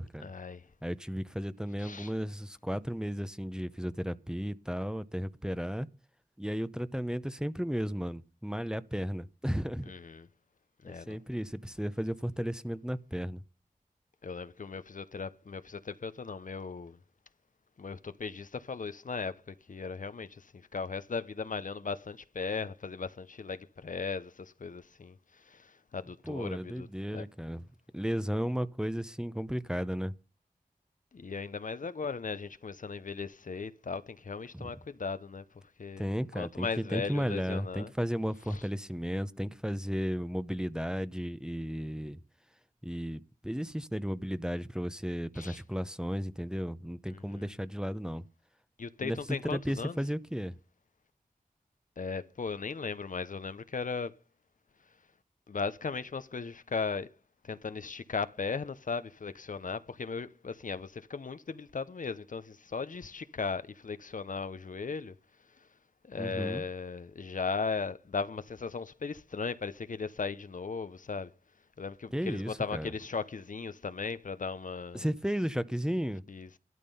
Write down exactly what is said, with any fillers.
cara. Ai. Aí eu tive que fazer também algumas uns quatro meses assim de fisioterapia e tal, até recuperar. E aí o tratamento é sempre o mesmo, mano. Malhar a perna. Uhum. É É, sempre isso, você precisa fazer o fortalecimento na perna. eu lembro que o meu fisioterapeuta, meu fisioterapeuta não, meu, meu ortopedista falou isso na época, que era realmente assim, ficar o resto da vida malhando bastante perna, fazer bastante leg press, essas coisas assim, Pô, adutora, é doideira, abdutora. cara. Lesão é uma coisa assim complicada, né? E ainda mais agora, né? A gente começando a envelhecer e tal, tem que realmente tomar cuidado, né? Porque Tem, cara, quanto tem mais que, tem que velho malhar, tem que lesionar. fazer mo- fortalecimento, tem que fazer mobilidade e, e exercício, né, de mobilidade para você, para as articulações, entendeu? Não tem como Uhum. deixar de lado, não. E o Na Tatum tem fisioterapia quantos você anos? fazia o quê? É, pô, eu nem lembro mais. Eu lembro que era basicamente umas coisas de ficar tentando esticar a perna, sabe? Flexionar, porque meu, assim, ah, você fica muito debilitado mesmo. Então, assim, só de esticar e flexionar o joelho, Uhum. é, já dava uma sensação super estranha, parecia que ele ia sair de novo, sabe? Eu lembro que, Que que eles isso, botavam cara? aqueles choquezinhos também pra dar uma. Você fez o choquezinho? Fiz.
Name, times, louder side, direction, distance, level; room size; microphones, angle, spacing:
voice 1, 0.2-0.6 1.8-2.1 9.9-10.3 10.8-11.2 14.2-17.0 17.8-20.5 20.7-25.2 25.5-26.9 27.1-27.2 31.1-35.4 35.8-36.1 36.4-37.9 38.5-38.6 45.4-45.6 47.1-47.4 48.8-50.0 52.0-54.1 55.5-57.1 57.4-65.1 66.0-71.3 71.8-75.1 76.3-76.5, left 5 dB, 60° left, 0.8 m, -37 dB
voice 2, 0.8-5.9 6.4-9.9 10.9-13.4 26.2-27.6 27.9-30.1 34.5-34.7 36.0-42.2 42.8-48.2 49.0-50.5 66.2-66.6 72.1-72.9 74.9-76.2, equal, 5° right, 0.8 m, -34 dB
12.5 x 12.5 x 5.5 m
wide cardioid pair, 70°, 15 cm